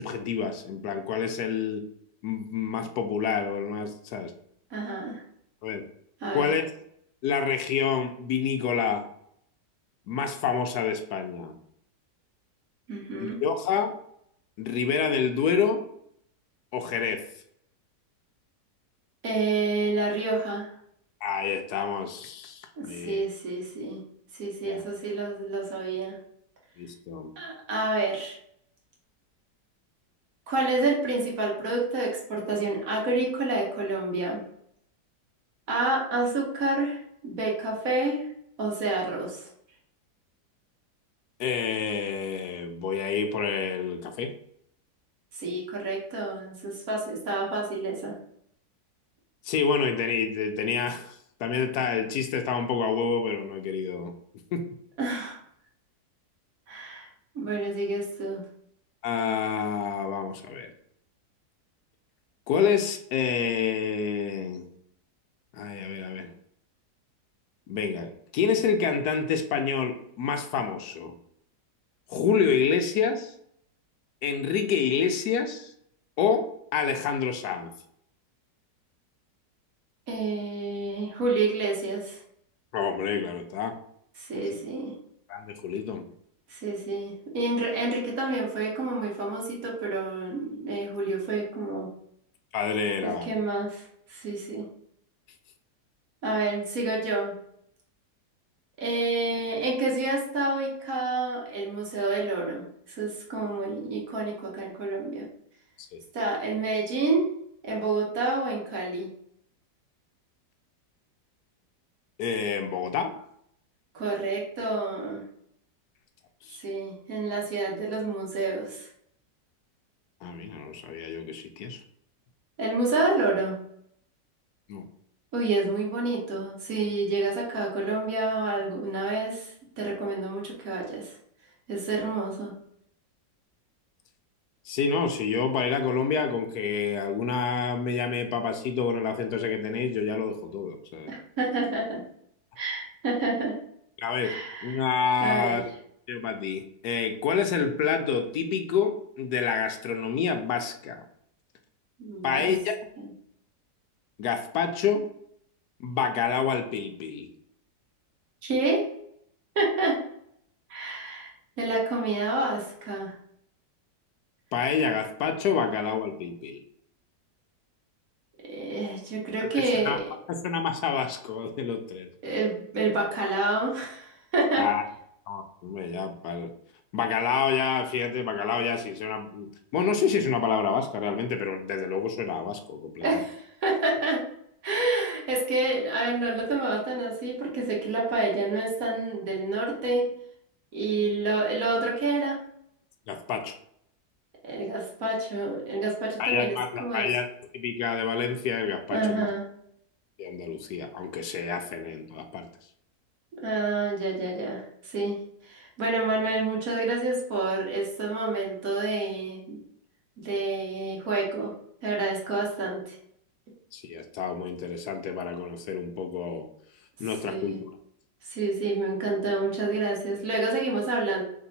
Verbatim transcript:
objetivas, en plan, ¿cuál es el más popular o el más, ¿sabes? Ajá. A ver, A ¿cuál ver. es la región vinícola más famosa de España? Ujú. ¿Rioja, Ribera del Duero o Jerez? Eh, La Rioja. Ahí estamos. Sí, Bien, sí, sí. Sí, sí, eso sí lo, lo sabía. listo. A ver, ¿cuál es el principal producto de exportación agrícola de Colombia? A, azúcar, B, café o C, arroz. Eh, voy a ir por el café. Sí, correcto. Eso es fácil, estaba fácil esa. Sí, bueno, y teni- te- tenía. También está, el chiste estaba un poco a huevo, pero no he querido. Bueno, sigues tú. Ah, vamos a ver. ¿Cuál es? eh, Ay, a ver, a ver. Venga, ¿quién es el cantante español más famoso? ¿Julio Iglesias, Enrique Iglesias o Alejandro Sanz? Eh, Julio Iglesias. Hombre, claro está. Sí, sí. Grande, Julito. Sí, sí. Y Enri- Enrique también fue como muy famosito, pero eh, Julio fue como Padre el que era. más. Sí, sí. A ver, sigo yo. Eh, ¿en qué ciudad está ubicado el Museo del Oro? Eso es como muy icónico acá en Colombia. Sí. ¿Está en Medellín, en Bogotá o en Cali? Eh, en Bogotá. Correcto. Sí, en la ciudad de los museos. Ah, mira, no sabía yo que existía eso. El Museo del Oro. No. Uy, es muy bonito. Si llegas acá a Colombia alguna vez, te recomiendo mucho que vayas. Es hermoso. Sí, no, si yo para ir a Colombia, con que alguna me llame papasito con el acento ese que tenéis, yo ya lo dejo todo, ¿sabes? A ver, A una ver. para ti. Eh, ¿cuál es el plato típico de la gastronomía vasca? ¿Paella, Vas. gazpacho, bacalao al pil pil? ¿Qué? De la comida vasca. Paella, gazpacho, bacalao al pil pil. Eh, yo creo ¿Qué suena, que qué suena más a vasco de los tres? el, el bacalao. Ah, no, hombre, ya, pal- bacalao ya, fíjate, bacalao ya sí suena. Bueno, no sé si es una palabra vasca realmente, pero desde luego suena a vasco completamente. Es que, ay, no lo tomaba tan así porque sé que la paella no es tan del norte. Y lo, lo otro que era, Gazpacho. el gazpacho. El gazpacho Paella también es es más la como es. paella típica de Valencia, el gazpacho es más Ajá. de Andalucía, aunque se hacen en todas partes. Ah, ya, ya, ya. Sí. Bueno, Manuel, muchas gracias por este momento de, de juego. Te agradezco bastante. Sí, ha estado muy interesante para conocer un poco nuestra Sí, cultura. sí, sí, me encantó. Muchas gracias. Luego seguimos hablando.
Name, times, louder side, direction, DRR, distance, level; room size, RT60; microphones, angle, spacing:
voice 1, 0.0-1.8 2.2-4.3 5.6-5.8 6.3-6.6 7.2-9.0 10.1-11.6 13.2-13.9 14.6-15.8 16.7-17.3 21.2-23.2 24.6-24.8 26.8-27.3 41.4-44.3 49.4-51.1 51.4-54.1 54.5-54.7 59.0-60.7 62.5-64.7 65.5-66.3 67.7-71.1 72.1-73.3 74.2-75.7 76.2-77.7 82.7-83.8 84.3-84.5 85.3-86.0 92.5-93.4 105.8-106.0 112.2-113.2 116.4-116.6 120.2-121.8 124.7-124.9 134.7-141.1 144.0-144.3 144.6-145.6 146.1-151.0 152.2-152.7 154.2-155.1 155.8-157.3 164.5-166.6 169.8-170.0 170.4-172.1 174.6-174.8 175.3-176.5 176.9-183.2 193.1-193.6 196.2-197.3 197.5-199.3 200.2-202.5 213.7-216.5 217.0-217.6, left 6 dB, 75° left, 6 dB, 1.0 m, -28 dB
voice 2, 4.7-5.2 6.2-6.5 12.9-13.4 19.2-20.7 22.8-24.0 24.4-26.2 27.4-28.4 30.5-34.4 35.7-38.3 38.6-39.5 45.3-48.2 55.0-55.4 56.7-57.1 57.3-58.4 80.1-82.2 84.2-84.9 86.5-91.9 93.0-94.6 96.2-97.3 98.8-105.2 106.1-107.2 107.6-109.1 113.9-115.2 116.6-118.9 122.6-123.5 125.3-129.5 129.8-131.1 131.7-132.5 141.1-142.0 142.6-143.5 144.2-144.8 145.2-145.6 152.0-152.5 158.4-158.8 159.5-160.0 160.7-161.3 161.6-163.1 168.5-170.1 172.2-174.6 183.0-184.2 184.6-190.1 190.7-192.4 194.4-197.1 198.9-199.4 203.4-205.2 205.4-209.6 210.2-211.5 211.8-213.0 217.2-217.6 218.3-221.2, right 2 dB, 60° right, -2 dB, 1.4 m, -28 dB
3.4 x 2.7 x 4.0 m, 0.69 s
omnidirectional pair, 1.8 m